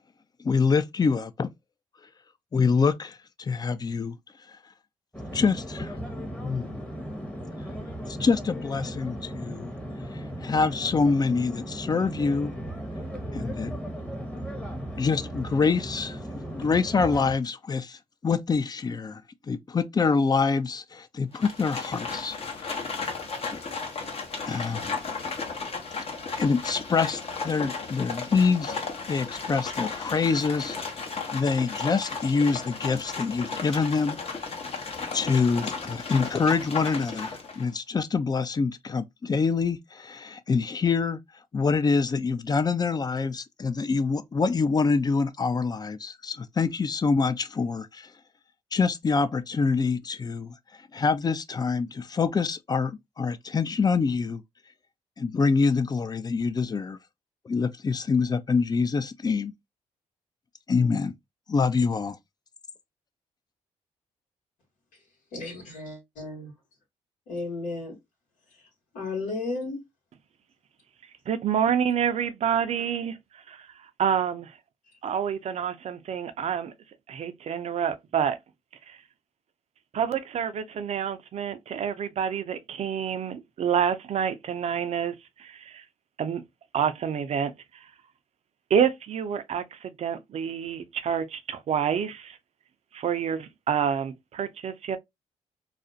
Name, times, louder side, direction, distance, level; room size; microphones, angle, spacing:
voice 1, 0.4-1.5 2.5-4.2 5.3-6.0 6.4-6.8 8.1-9.7 10.1-12.5 13.3-13.7 15.0-16.2 16.5-19.2 19.5-22.8 24.5-25.1 26.4-28.8 29.1-34.4 35.1-41.2 41.5-48.1 48.7-50.5 50.9-54.4 55.2-57.0 57.5-59.5 60.7-61.1 61.5-62.2, left 4 dB, 30° left, 0.4 m, -26 dB
sound 1, 5.1-17.3, equal, 10° left, 0.8 m, -36 dB
Livestock farm animals working animals, 21.3-37.7, left 4 dB, 50° left, 0.8 m, -34 dB
voice 2, 65.3-66.5 67.3-67.9 68.9-69.8, left 3 dB, 80° left, 1.1 m, -33 dB
voice 3, 71.3-73.7 74.0-74.6 75.0-76.7 77.1-78.4 78.9-79.0 79.9-85.8 86.2-86.4 86.7-87.9 88.7-92.4 92.9-95.0, right 8 dB, 55° right, 0.4 m, -28 dB
2.4 x 2.1 x 2.5 m
supercardioid pair, 60°, 13 cm